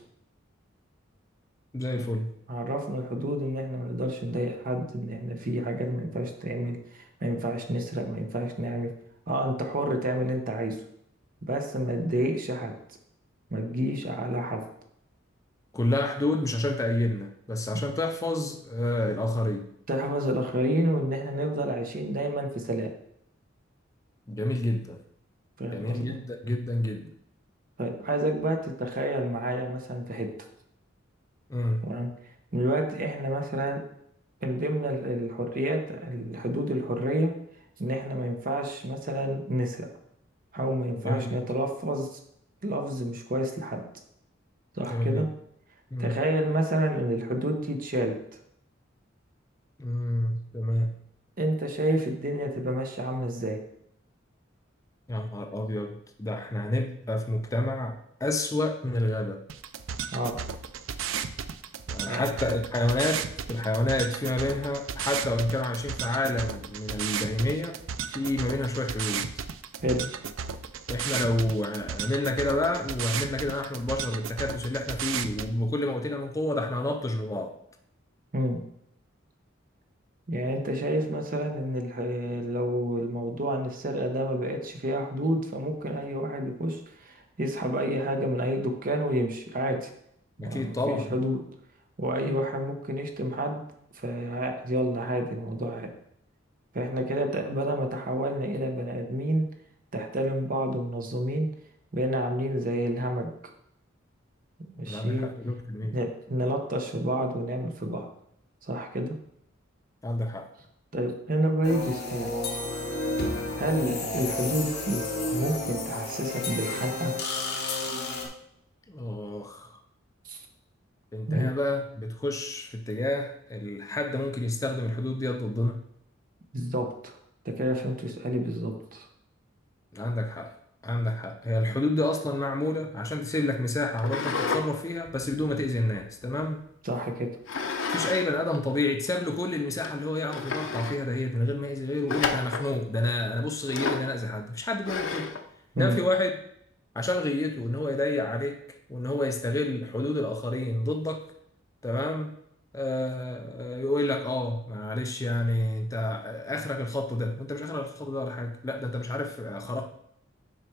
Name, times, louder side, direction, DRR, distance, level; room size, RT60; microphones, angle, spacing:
voice 1, 1.7-2.4 15.7-19.7 24.3-25.0 25.7-27.1 31.5-31.9 41.0-41.5 44.8-45.2 45.9-46.2 49.8-51.1 55.1-59.4 61.9-67.8 68.1-69.4 70.9-77.5 90.4-91.2 92.2-92.4 104.9-106.0 110.0-110.5 118.9-119.8 121.1-125.8 129.9-130.5 130.8-136.6 137.9-145.3 145.8-146.3 146.9-151.2 151.8-152.3 152.7-159.9, left 1 dB, 15° left, 6 dB, 0.5 m, -29 dB
voice 2, 2.5-8.9 9.3-10.8 11.5-12.7 13.5-14.6 19.9-22.9 25.6-26.2 27.8-30.3 31.8-32.1 32.5-33.8 34.4-37.3 37.8-39.9 40.5-42.2 42.6-43.8 44.7-45.3 46.0-48.2 51.4-53.6 60.1-60.4 62.0-62.2 69.8-70.1 78.3-78.6 80.3-89.9 90.4-91.4 92.0-93.6 93.9-95.9 96.7-99.5 99.9-101.5 101.9-103.3 104.6-105.3 105.9-108.1 108.7-109.2 110.9-112.3 113.6-115.0 115.3-117.1 120.2-120.5 121.3-121.5 126.5-127.2 127.4-129.1 136.8-137.3 145.7-146.0, right 1 dB, 45° right, 4 dB, 1.0 m, -29 dB
sound 1, 59.5-75.5, right 7 dB, 85° right, 0.4 m, -34 dB
sound 2, 111.6-118.3, left 2 dB, 55° left, 1.6 m, -31 dB
sound 3, 134.0-134.7 135.1-136.4 137.5-138.3 138.5-138.6 139.3-139.4 139.8-139.9 140.3-141.0 142.1-142.7 143.7-144.1 144.8-145.4, left 5 dB, 75° left, 0.7 m, -31 dB
6.6 x 5.1 x 4.6 m, 0.72 s
head